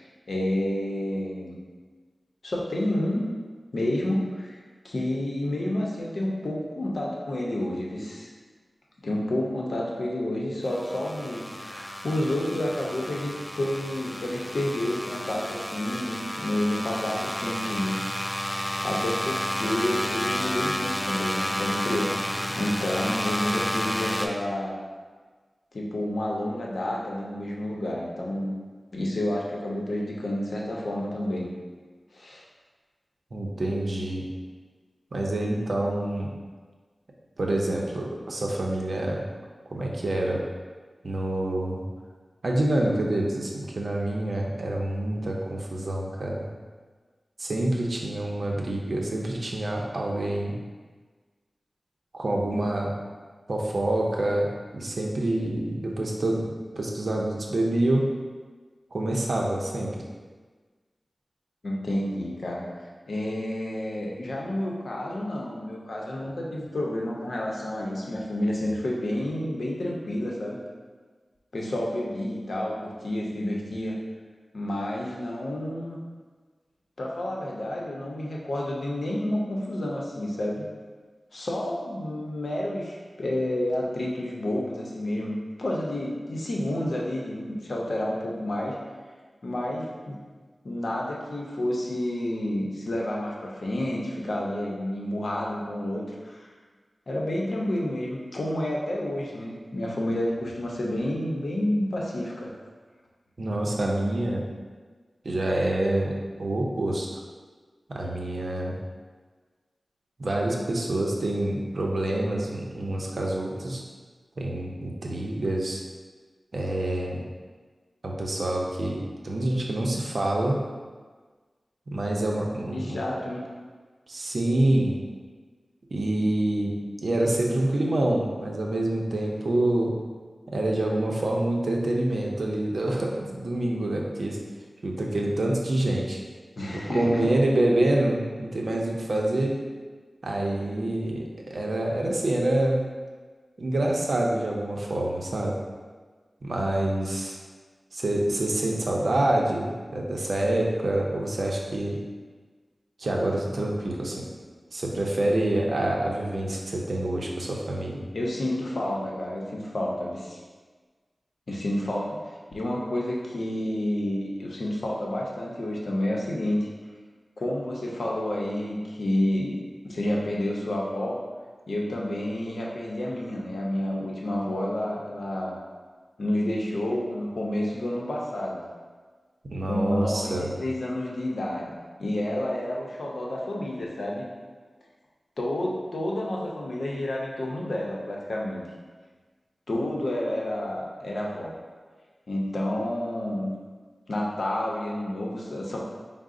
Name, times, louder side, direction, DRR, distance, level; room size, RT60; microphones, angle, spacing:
voice 1, 0.0-1.5 2.4-3.3 3.7-8.3 9.0-18.0 18.4-24.8 25.7-28.5 28.9-31.5 32.1-32.4 61.6-62.7 63.1-70.6 71.5-74.0 74.5-76.0 77.0-80.6 81.3-88.8 89.4-90.2 90.6-96.5 97.1-102.5 122.7-123.5 136.6-137.3 158.1-160.4 161.5-162.2 162.5-166.7 167.4-169.6 169.8-171.2 171.7-175.6 176.2-178.6 179.7-181.7 182.0-184.2 185.4-188.6 189.7-191.5 192.3-193.5 194.1-195.8, left 1 dB, 75° left, -2 dB, 0.6 m, -29 dB
sound 1, 10.6-24.3, equal, 15° left, 0.4 m, -31 dB
voice 2, 33.3-34.3 35.1-36.3 37.4-39.2 39.7-40.4 41.0-41.9 42.4-46.5 47.4-50.5 52.1-52.9 53.5-58.1 58.9-60.0 103.4-104.4 105.2-107.1 107.9-108.8 110.2-113.8 114.4-115.8 116.5-117.2 118.0-120.6 121.9-123.0 124.1-125.0 125.9-126.7 127.0-129.9 130.5-134.4 134.8-136.2 136.7-139.6 140.2-142.8 143.6-145.5 146.4-147.4 147.9-152.0 153.0-154.3 154.7-158.0 179.5-180.5, right 1 dB, 70° right, -1 dB, 0.5 m, -26 dB
4.8 x 2.0 x 3.6 m, 1.4 s
wide cardioid pair, 80°, 0 cm